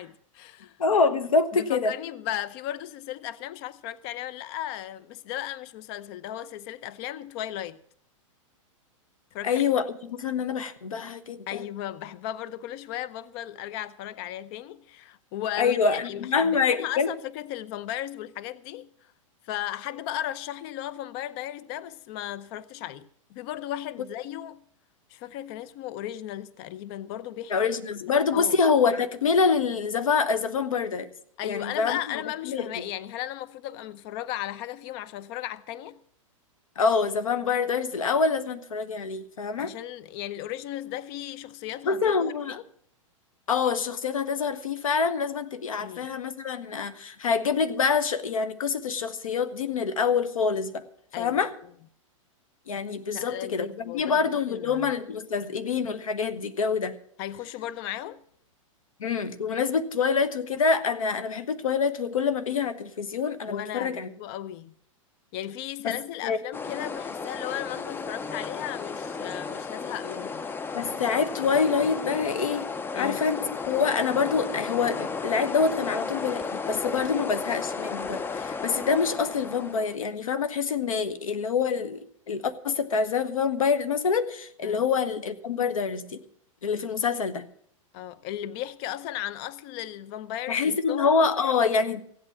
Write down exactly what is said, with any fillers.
عادي. اه بالظبط كده. بيفكرني ب... في برضه سلسلة أفلام، مش عارفة اتفرجتي عليها ولا لأ، بس ده بقى مش مسلسل، ده هو سلسلة أفلام تويلايت. اتفرجت عليها؟ ايوه خصوصا ان انا بحبها جدا. أيوة بحبها برضه، كل شوية بفضل أرجع أتفرج عليها تاني. ومن ايوه يعني مهما محببينها أصلا كان. فكرة الفامبايرز والحاجات دي. فحد بقى رشح لي اللي هو فامباير دايريز ده، بس ما اتفرجتش عليه. في برضه واحد زيه، مش فاكرة كان اسمه اوريجينالز تقريبا، برضه بيحكي اوريجينالز برضو، بصي اه. هو تكمله للزفا ذا فامباير دايز ايوه يعني، انا بقى فاهم انا هو بقى مش تكمله فاهماه، ليه. يعني هل انا المفروض ابقى متفرجه على حاجه فيهم عشان اتفرج على التانية؟ اه ذا فامباير دايز الاول لازم تتفرجي عليه، فاهمه. عشان يعني الاوريجينالز ده فيه شخصيات بصي هتظهر هو فيه. اه الشخصيات هتظهر فيه فعلا، لازم تبقي عارفاها امم. مثلا. آه، هجيب لك بقى ش... يعني قصة الشخصيات دي من الأول خالص بقى، ايوه. فاهمة. يعني لا بالظبط كده. لذيذ وكان في والله، برضه اللي هما ممكن. المستذئبين والحاجات دي الجو ده. هيخشوا برضو معاهم. امم بمناسبة توايلايت وكده، أنا أنا بحب توايلايت، وكل ما بيجي على التلفزيون أنا وانا بتفرج عليه. بحبه قوي. يعني في بس سلاسل افلام كده بحسها اللي هو انا مهما اتفرجت عليها مش مش هزهق منها. بس عيب توايلايت بقى إيه، عارفة امم. انت، هو أنا برضو هو العيب دوت كان على طول بلاقيه، بس برضو ما بزهقش منه بقى. بس ده مش أصل الفامباير يعني، فاهمة، تحس إن اللي هو ال- الأصل بتاع ذا فامباير مثلا، اللي هو امم. ال- الفامباير دايرز دي اللي في المسلسل ده. اه اللي بيحكي اصلا عن اصل الفامبايرز بحس ان نفسهم. هو اه يعني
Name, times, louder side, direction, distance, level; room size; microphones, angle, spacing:
voice 1, 0.0-0.8 1.5-7.8 9.3-9.6 11.5-18.9 19.4-24.6 25.1-27.5 28.0-28.6 31.4-36.0 39.6-42.6 45.8-46.1 51.1-51.4 52.7-52.8 53.1-54.9 57.2-58.2 63.5-64.7 65.3-70.5 72.9-73.2 84.6-84.8 87.9-91.1, left 12 dB, 50° left, 0.7 m, -36 dB
voice 2, 0.8-1.9 9.4-11.6 15.6-17.1 27.5-31.1 31.4-32.0 32.4-32.7 36.8-39.7 41.8-42.6 43.5-50.8 51.2-51.5 52.7-56.9 59.0-64.1 65.8-66.0 66.2-66.4 70.7-72.7 72.9-86.2 86.6-87.5 90.5-92.0, left 5 dB, 85° left, 1.3 m, -26 dB
sound 1, 66.5-80.0, left 4 dB, 10° left, 0.5 m, -34 dB
15.5 x 8.6 x 7.2 m
hypercardioid pair, 115°, 17 cm